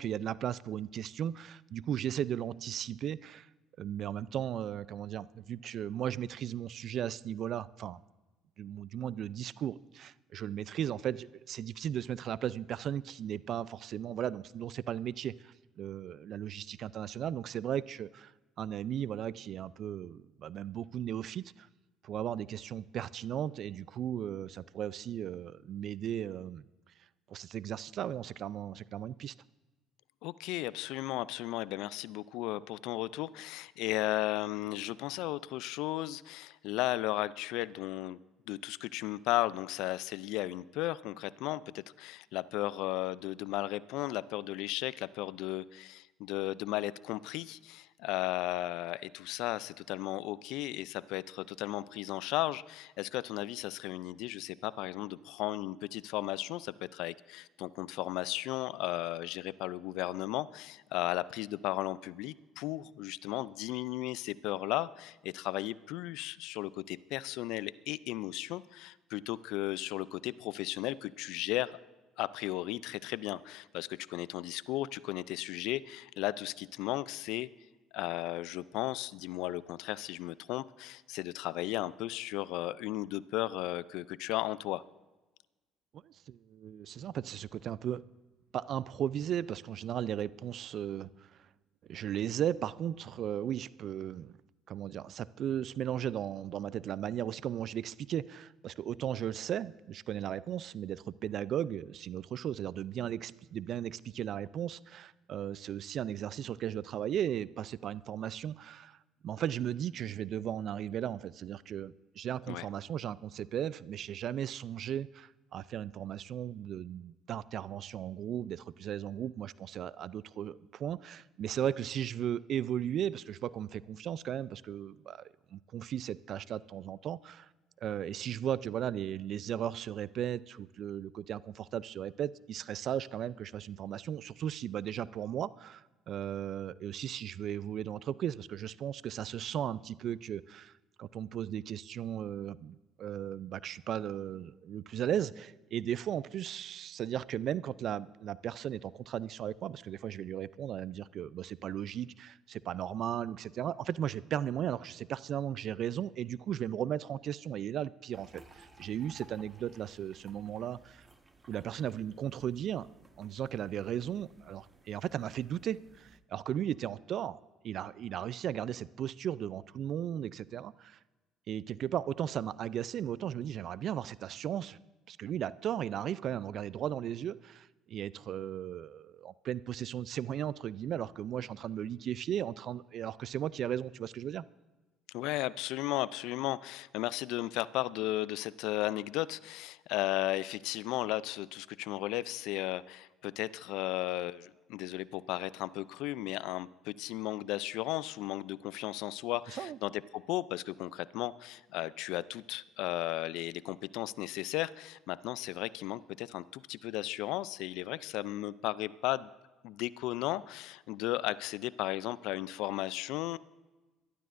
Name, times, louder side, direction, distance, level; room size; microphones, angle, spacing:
voice 1, 0.0-3.5 3.8-8.0 8.6-18.3 18.6-21.7 22.0-26.6 27.3-29.3 86.0-88.1 88.5-91.3 91.9-94.3 94.7-109.0 109.2-127.5 127.8-140.7 141.0-161.1 161.5-162.9 163.2-167.4 167.6-171.0 171.5-174.8 175.1-184.4 199.5-199.8, right 10 dB, 60° right, 0.4 m, -36 dB
voice 2, 30.2-38.2 38.5-71.8 72.2-77.5 77.9-84.8 112.5-112.6 185.1-209.3 209.6-213.4, left 16 dB, 80° left, 0.3 m, -35 dB
sound 1, 158.1-166.2, right 2 dB, 25° right, 1.4 m, -59 dB
22.5 x 12.0 x 2.5 m
supercardioid pair, 70°, 0 cm